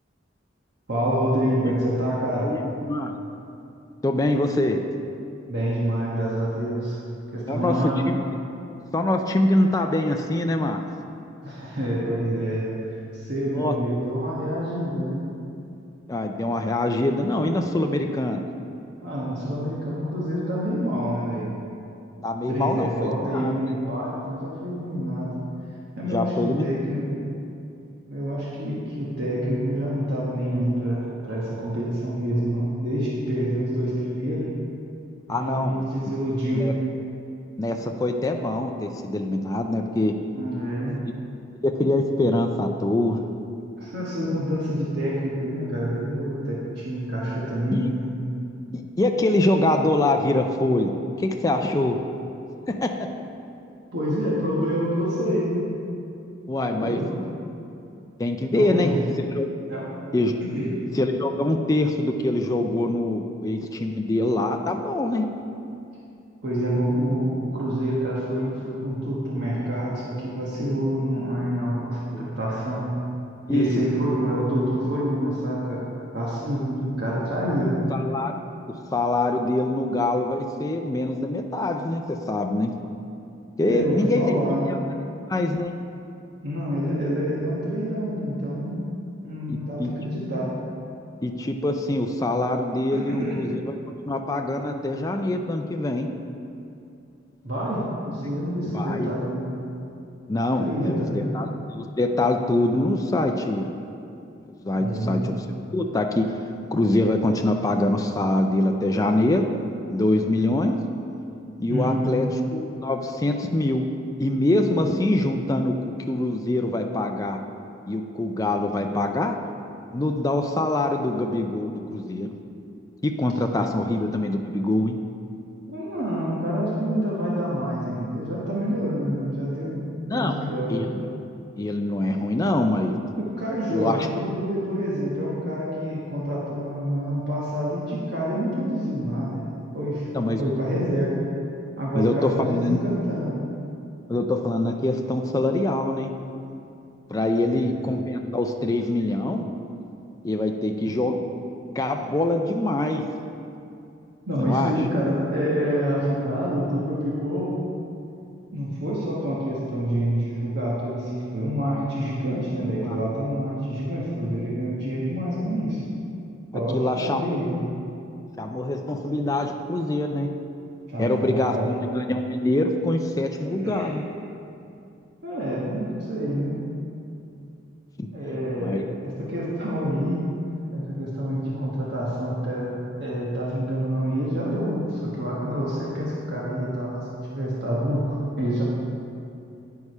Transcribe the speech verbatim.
Fala, Rodrigo, como é que você tá, cara? E, mano, tô bem, e você? Bem demais, graças a Deus. Só Questão de nosso uma. time, só nosso time que não tá bem assim, né, Márcio? É, pois é. Você viu que o Nossa, meu deu uma reagida, né? ai, deu uma reagida. Não, e na Sul-Americana? Ah, no Sul-Americano, o Cruzeiro tá meio mal, né, velho? Tá meio mal, Três não, foi derrotas e um eliminado. empate, já foi eliminado. Mas eu Já acho que foi o eliminado. técnico, eu acho que, que o técnico já não tava nem aí pra, pra essa competição mesmo, não. Desde que perdeu os dois primeiros, Ah, não. ele desiludiu. Ne- Nessa foi até bom ter sido eliminado, né? Porque É. ia criar esperança à toa. Essas mudanças de técnico aí, né, cara? Viu até que o time encaixou também. E, e, e aquele jogador lá, Vira Folha? O que que você achou? Pois é, problema de vocês, né? Uai, mas tem que ver, né? Problema. Se ele Ele- se ele jogar um terço do que ele jogou no ex-time dele lá, tá bom, né? Pois é, o, o- o Cruzeiro, cara, foi, foi com tudo pro mercado, só que vacilou no- aí na contratação. E esse aí foi, o o doutor foi boa, sabe, cara? Vacilou, o cara O traiu, né? salário, o salário dele no Galo vai ser menos da metade, né? Você sabe, né? É, Porque vão ninguém tem dinheiro falar. mais, né? Não, ele, é- ele, é- ele é um treião, né? Então, E, não dá pra e, acreditar. e, tipo assim, o salário dele, o Cruzeiro vai continuar pagando até janeiro do ano que vem. Vai, não sei, eu não vi esse Vai. detalhe, não. Não, Aí, os né? detalhes, os detalhes tudo no site. Vai do site É, oficial. Tá aqui. Cruzeiro vai continuar pagando o salário dele até janeiro, dois milhões. E o uhum. Atlético novecentos mil. E mesmo assim, juntando o que o Cruzeiro vai pagar e o que o Galo vai pagar, não dá o salário do Gabigol do Cruzeiro. E contratação horrível também do Gabigol, hein? Não, cara, acho que ainda vai dar mais ainda. Ele já tá melhorando, né? Já deu umas Não, melhoras. ele, ele não é ruim, não, mas O cara eu joga. acho que Por, por, por exemplo, é um cara que contratou ano, ano passado e de cara ele não produziu nada. Foi, não, mas, foi para reserva. Agora mas o eu tô cara tá falando, desencantando. mas eu tô falando na questão salarial, né? Para ele compensar os três milhões, ele vai ter que jogar a bola demais. Não, Você não mas isso aí, acha? cara, é, é a jogada do Gabigol. Não foi só por uma questão de, de jogador em si, foi um marketing gigante, né, velho? Aquilo lá tem um marketing gigante. O Cruzeiro ganhou dinheiro demais com isso. Pode, Aquilo lá pode ver. chamou, chamou responsabilidade pro Cruzeiro, né? Era Chamou, obrigação de cara. ganhar o Mineiro, ficou em sétimo lugar, né? É, não sei, né? Mas, É, essa questão aí, essa questão aí de contratação até é, tá vingando não, e ele já deu lucro, só que lá você pensa que o cara ia estar lá se não tivesse dado lucro. Ele já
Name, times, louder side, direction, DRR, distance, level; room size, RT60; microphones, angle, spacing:
voice 1, 0.9-2.5 5.5-7.0 7.3-8.0 11.4-12.9 13.2-15.2 19.0-21.5 22.5-25.3 26.0-27.1 28.1-34.4 35.3-36.8 40.3-41.0 43.8-48.1 53.9-55.6 56.7-57.2 58.5-59.1 59.7-59.8 60.4-60.8 66.4-72.8 73.5-77.8 83.6-84.7 86.4-88.8 89.2-90.5 92.9-93.4 97.4-99.6 100.6-101.3 104.8-105.2 111.7-112.2 125.7-129.8 130.1-130.8 132.3-132.4 133.2-139.5 139.7-140.1 140.4-141.2 141.8-143.4 147.4-147.7 154.3-157.5 158.5-165.8 166.5-167.6 170.9-171.7 173.5-173.9 175.2-176.6 178.1-180.2 180.7-182.7 183.0-187.1 187.3-188.6, equal, 60° right, -6 dB, 1.3 m, -27 dB
voice 2, 4.0-4.9 7.5-7.7 8.1-8.2 8.9-10.8 13.4-13.8 16.1-18.4 22.2-23.6 26.0-27.0 35.3-36.1 36.5-36.7 37.6-40.1 41.6-43.2 47.7-47.9 48.7-52.0 52.7-53.1 56.5-57.0 58.2-58.9 59.3-59.5 60.1-60.3 60.9-65.3 72.1-72.3 73.5-73.9 77.9-78.3 78.9-82.8 83.6-84.8 85.3-85.8 89.5-89.9 91.2-93.8 94.1-96.1 98.7-99.1 100.3-103.7 104.6-105.3 105.7-106.4 106.7-109.4 109.9-110.8 111.6-113.9 114.2-115.8 116.1-117.4 117.9-119.4 119.9-122.3 123.0-125.0 130.1-130.4 130.7-131.1 131.6-132.9 133.7-134.1 140.1-140.4 141.9-142.8 144.1-146.1 147.1-149.5 150.2-151.2 151.8-153.1 154.4-154.8 162.6-163.0 166.7-167.4 168.4-170.3 171.0-174.0 178.0-178.1 178.6-178.8, left 1 dB, 20° left, 3 dB, 0.4 m, -24 dB
9.8 x 4.7 x 5.4 m, 2.6 s
head